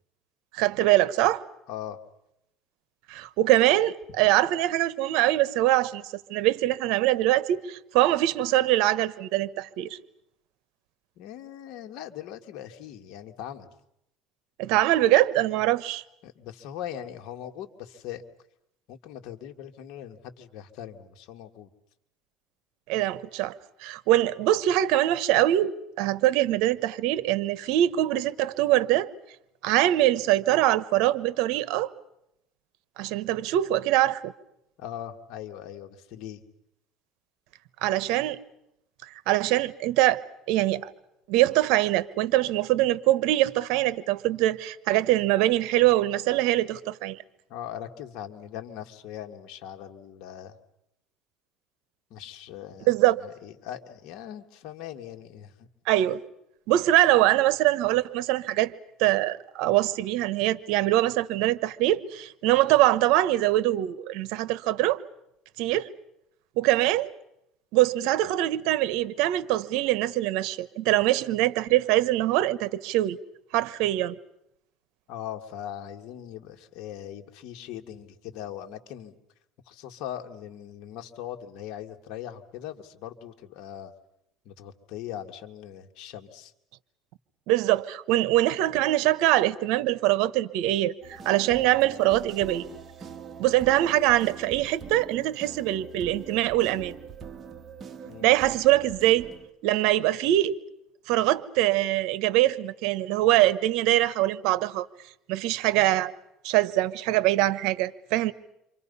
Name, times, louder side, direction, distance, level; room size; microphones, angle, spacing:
voice 1, 0.5-1.4 3.1-6.0 6.3-10.0 14.6-16.0 22.9-23.5 23.8-25.7 26.0-29.1 29.6-31.9 33.0-34.3 37.8-38.4 39.3-40.2 40.5-40.9 41.3-47.2 52.9-53.2 55.9-56.2 56.7-58.7 59.0-65.0 65.6-65.9 66.6-67.1 67.7-73.2 73.5-74.1 87.5-92.7 93.4-96.9 98.2-99.3 99.6-100.6 101.1-104.9 105.3-106.1 106.4-108.3, right 15 dB, 75° right, 1.0 m, -23 dB
voice 2, 1.7-2.0 11.2-13.7 16.2-18.2 18.9-21.7 34.8-36.4 47.5-50.6 52.1-55.7 75.1-79.2 79.7-83.9 84.4-86.5 98.0-98.4, left 10 dB, 70° left, 2.1 m, -40 dB
sound 1, 91.0-99.5, right 7 dB, 30° right, 1.7 m, -43 dB
28.5 x 25.5 x 5.6 m
cardioid pair, 115°, 0 cm